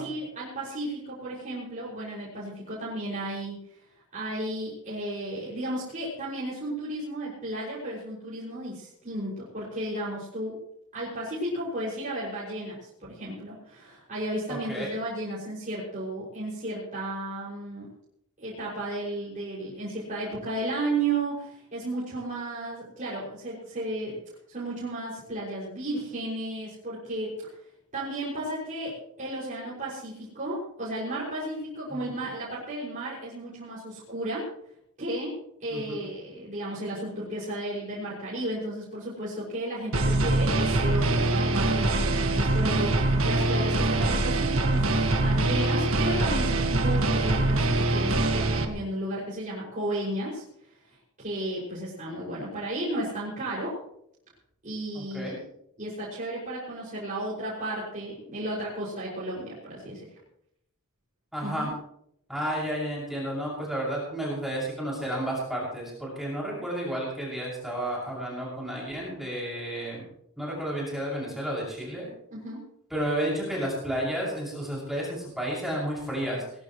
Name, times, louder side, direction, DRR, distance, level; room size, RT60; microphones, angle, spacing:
voice 1, 0.0-3.6 4.1-10.6 10.9-17.9 18.4-24.2 24.5-27.5 27.9-34.5 35.0-35.3 35.6-50.4 51.2-53.7 54.6-55.5 55.8-60.0 61.4-61.7 72.3-72.6, right 1 dB, 35° right, -8 dB, 6.3 m, -33 dB
voice 2, 14.5-14.9 31.9-32.2 35.7-36.0 54.9-55.4 61.3-61.7 62.3-70.0 70.4-72.1 72.9-76.4, right 1 dB, ahead, -5 dB, 6.5 m, -32 dB
Short metal loop, 39.9-48.6, right 2 dB, 65° right, 1.9 m, -24 dB
21.0 x 17.0 x 3.2 m, 0.75 s
head